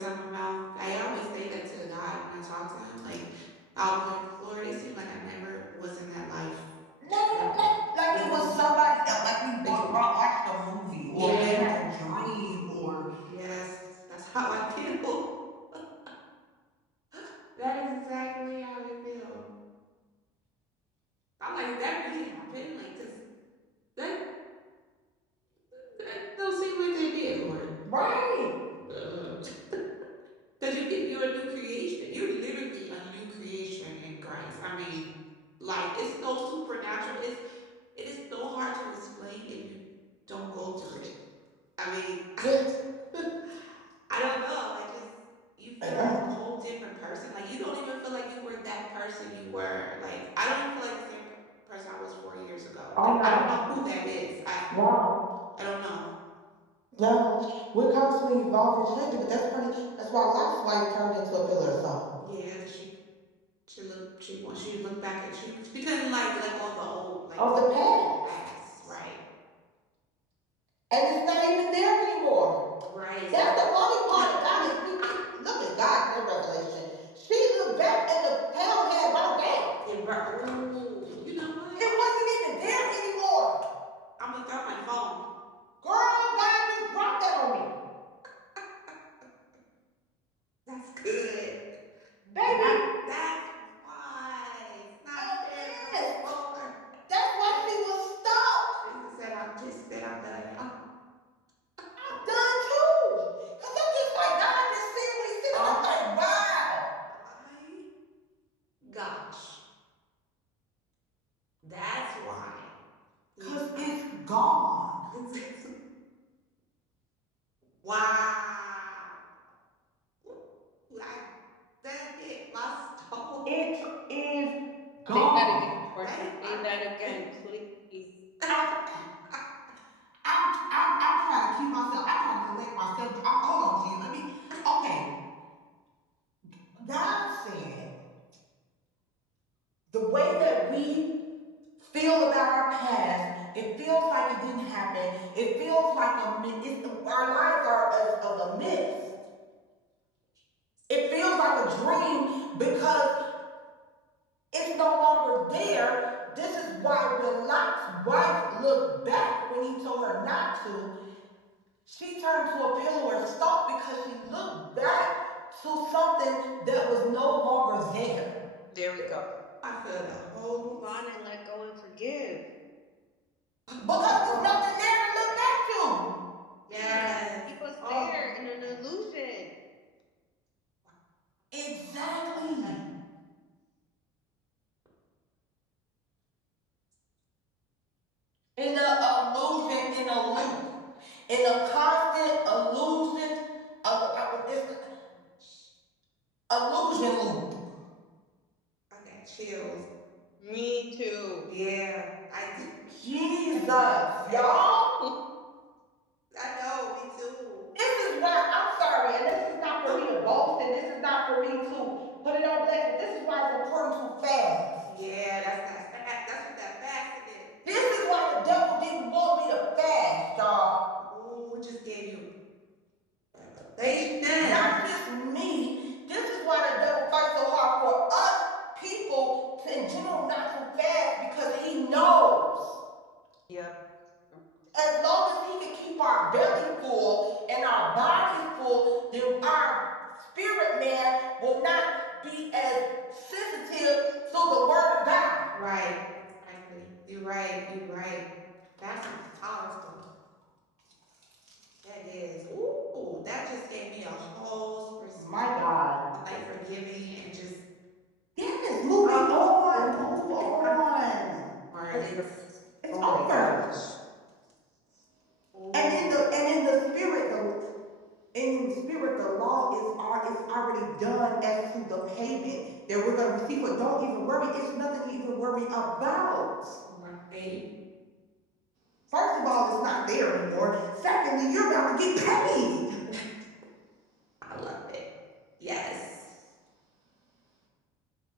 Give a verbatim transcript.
out my mouth. I always say that to God when I talk to him. Like, oh, Lord, it seemed like I never was in that life. No, no, no. Like it was somebody else. Like we watched a movie or yeah. had a dream or. Yes, that's how I feel. That is exactly how I feel. I'm like, that really happened? Like, cause that, that don't seem like they did, Lord. Right. Uh, Cause you think you're a new creation. You're literally a new creation in Christ. I mean, like, it's so supernatural. It's, it is so hard to explain if you don't go through it. I mean, I don't know. Like, just, you feel like a whole different person. Like, you don't even feel like you were that person you were. Like, I don't even feel like the same person I was four years ago. Like, I don't know who that is. I, wow. I don't know. No, we're constantly evolving and changing, but that's funny. That's why Lot's wife turned into a pillar of salt. Yeah, she she looked she well, she looked back at she she couldn't like let go of the old like of the past. Right. And it's not even there anymore. Right. That's the funny part. God is look at God in Revelation. She looked back and the hell had burned down. It burned. Ooh, you know what? It wasn't even there anymore. I'm gonna throw my phone. Girl, God just dropped that on me. That's good. Baby. That, that's why. It's not there anymore. That's why she was stuck. Jesus said, I'm just said I'm done. I'm, I'm done too. Because I'm just like, God just see what he sees. Oh. I'm like, wow. My gosh. That's why. Because it's gone. Wow. Like, that hit my soul. It is gone. Say that again, please. I'm, I'm, I'm trying to keep myself, I'm trying to collect myself. I'm, hold on, G. Let me, okay. God said, the way that we feel about our past, it feels like it didn't happen. It feels like a it's, our lives are of, of a mist. It feels like a dream because it's no longer there. This is why when Lot's wife looked back when he told her not to, she turned to a pillar of salt because she looked back to something that was no longer there. There we go. I feel that. Hold on and let go and forgive. Because there's nothing there to look back to. Yeah. He was there oh. in an illusion. Exactly. In an illusion, in a loop. In a constant illusion of, of this illusion loop. Chills. Me too. Yeah, I do. Jesus, y'all. I know, me too. This is why, I'm sorry, and this is not for me to boast, and this is not for me to put it on blast. This is why it's important to fast. Yeah, that's that. That's what that fasting is. This is why the devil didn't want me to fast, y'all. Ooh, we just gave you. Amen. Not just me. This is why the devil fights so hard for us. People in general not to fast because he knows. Yep. As long as he can keep our belly full and our body full, then our spirit man will not be as sensitive to the word of God. Right. Exactly. You're right. You're right. That's powerful. That is. Ooh, that just gave me a whole perspective. My God. Like forgiving and just. Yes, moving on, move on. Right. It's, it's oh over. And in the and in the spirit, the in the spirit, the law is are is already done as to the payment that we're gonna receive. But don't even worry, it's nothing to even worry about. Right. First of all, it's not there anymore. Secondly, you're about to get paid. I love it. Yes.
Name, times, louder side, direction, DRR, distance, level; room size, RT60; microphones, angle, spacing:
voice 1, 0.0-3.5 3.7-6.7 7.3-7.7 8.1-8.5 11.1-11.7 13.2-13.8 14.1-15.2 15.7-15.8 17.1-17.3 17.6-19.4 21.4-23.1 24.0-24.2 25.7-27.7 28.9-29.5 30.6-35.1 35.6-37.6 37.9-39.8 40.3-41.1 41.8-42.5 43.1-43.8 44.1-45.1 45.6-51.2 51.7-54.8 55.6-56.1 62.2-62.9 63.7-67.4 68.2-69.2 72.9-73.5 74.1-74.2 74.6-74.7 79.8-81.8 84.2-85.2 90.7-91.5 92.4-92.8 93.1-96.7 98.8-100.7 105.5-106.0 107.2-107.8 108.8-109.6 111.6-112.7 113.4-113.5 113.8-113.9 115.1-115.5 117.8-119.2 120.2-120.3 120.9-121.3 121.8-123.4 126.0-126.6 127.0-127.1 128.4-128.5 129.3-129.4 134.5-134.6 149.1-149.2 156.6-156.7 169.0-169.1 169.6-170.7 174.3-174.4 176.7-177.5 177.8-178.1 182.6-182.7 190.3-190.4 195.4-195.7 198.9-199.8 201.5-202.7 203.5-203.6 204.2-204.3 206.3-207.6 209.8-210.0 211.5-211.9 214.9-217.8 221.1-222.2 223.3-224.6 245.5-245.9 246.5-248.2 248.8-249.1 249.4-250.0 251.8-255.2 256.2-257.5 259.0-259.2 259.7-260.1 260.6-260.7 261.7-262.1 265.5-266.0 276.8-277.6 283.1-283.2 284.5-285.0 285.6-286.1, right 1 dB, 30° right, -4 dB, 1.4 m, -35 dB
voice 2, 7.0-13.2 27.8-28.5 42.4-42.6 45.8-46.2 53.0-53.4 54.7-55.1 57.0-62.1 67.4-68.2 70.9-72.6 73.3-74.9 75.6-76.8 77.2-79.7 81.1-81.2 81.8-83.5 85.8-87.6 92.3-92.7 95.2-96.1 97.1-98.8 102.0-103.2 103.6-106.8 113.4-114.9 123.5-123.7 124.1-124.5 125.1-125.6 128.5-128.6 130.2-134.4 134.6-135.0 136.8-137.9 139.9-141.0 141.9-143.2 143.5-148.9 150.9-153.3 154.5-155.9 156.4-160.9 161.9-165.1 165.5-168.4 173.8-176.1 181.5-182.8 188.6-190.5 191.0-193.4 193.8-194.7 196.5-197.4 202.9-204.9 207.7-211.9 212.2-214.7 217.7-220.8 224.4-228.4 228.8-229.3 229.6-232.8 234.7-239.8 240.4-241.8 242.2-242.8 243.1-244.0 244.3-245.5 255.2-256.0 258.4-261.5 263.0-263.5 265.7-267.5 268.3-272.6 272.9-276.8 279.1-283.0, right 1 dB, 65° right, -3 dB, 1.2 m, -26 dB
voice 3, 125.1-125.6 125.9-127.6 127.9-128.1 168.7-169.2 170.6-172.4 176.8-177.1 177.6-179.5 200.4-201.5 205.0-205.1 233.5-233.7 234.3-234.4 261.9-262.0 262.9-264.0, left 4 dB, 40° left, 3 dB, 0.5 m, -35 dB
3.3 x 2.9 x 4.5 m, 1.4 s
supercardioid pair, 100°, 12 cm